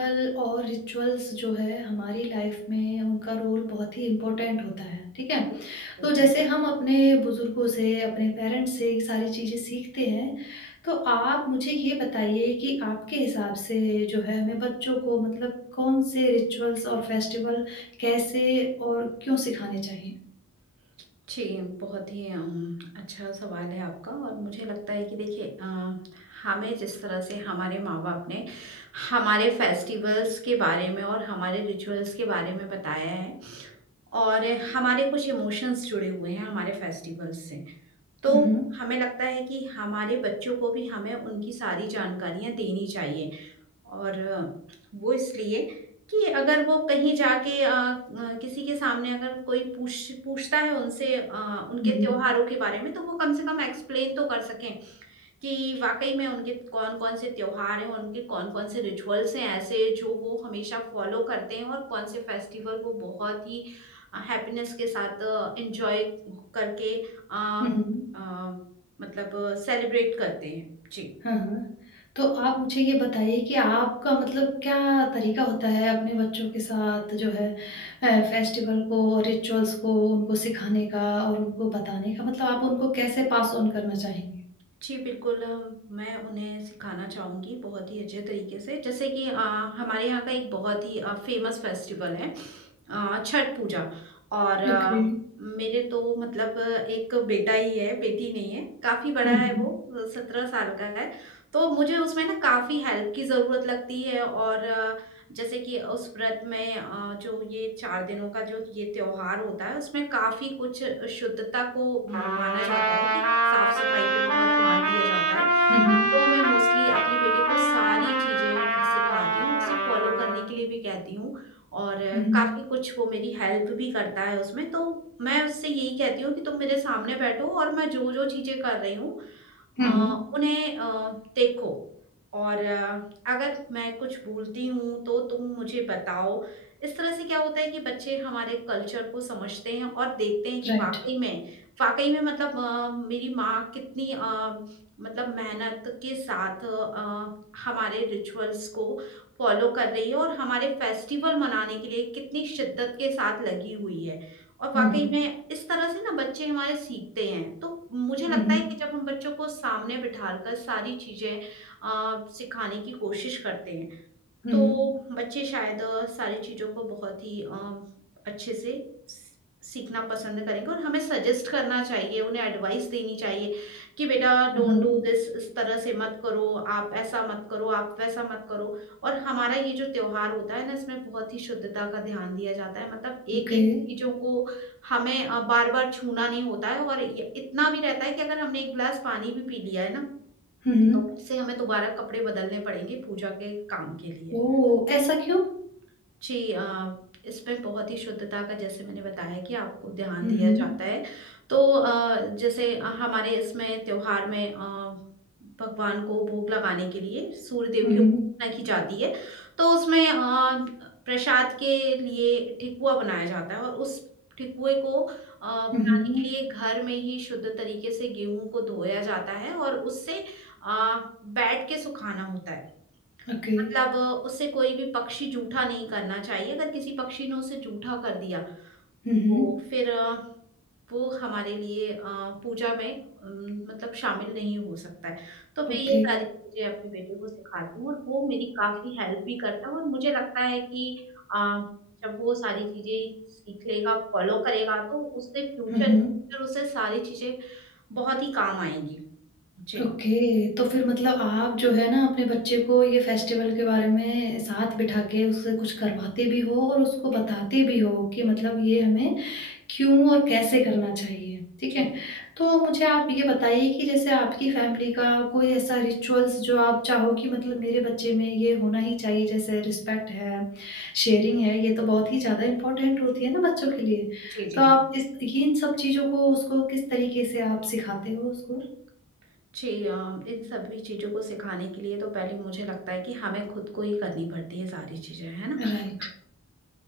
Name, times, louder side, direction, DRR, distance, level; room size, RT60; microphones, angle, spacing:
voice 1, 0.0-15.5 15.8-20.1 38.3-38.6 51.8-52.1 67.6-68.0 71.2-71.7 72.2-84.4 94.6-95.2 99.2-99.6 115.7-116.1 122.1-122.5 129.8-130.1 140.6-140.8 154.7-155.1 158.3-158.6 164.4-164.8 174.5-174.9 183.5-183.8 190.6-191.0 194.3-195.4 200.2-200.7 207.8-208.2 215.7-216.2 223.3-223.7 229.0-229.4 235.7-236.1 245.7-246.1 249.8-278.6 285.6-285.9, left 1 dB, 50° left, 0 dB, 0.9 m, -24 dB
voice 2, 21.3-22.7 23.1-33.7 34.1-37.6 38.2-43.5 43.8-44.5 44.9-45.8 46.1-67.7 68.1-68.6 69.0-70.6 70.9-71.1 84.8-95.0 95.4-113.2 113.5-115.7 116.1-121.4 121.7-129.5 129.8-131.7 132.3-144.6 145.0-163.8 164.5-167.8 168.4-168.8 169.6-178.7 179.0-183.6 183.9-187.2 187.5-190.0 190.9-191.0 191.3-194.4 196.2-196.9 197.2-205.0 205.6-207.9 208.4-214.0 214.4-222.6 223.7-228.4 229.3-230.2 230.9-233.0 233.2-236.2 236.5-240.9 241.3-241.6 242.0-243.1 243.6-245.9 246.3-249.0 249.7-249.9 261.7-261.9 274.3-274.7 279.5-286.1, right 2 dB, 60° right, 3 dB, 0.7 m, -29 dB
Trumpet, 112.1-120.4, right 2 dB, 85° right, 1.0 m, -23 dB
2.9 x 2.9 x 3.5 m, 0.63 s
head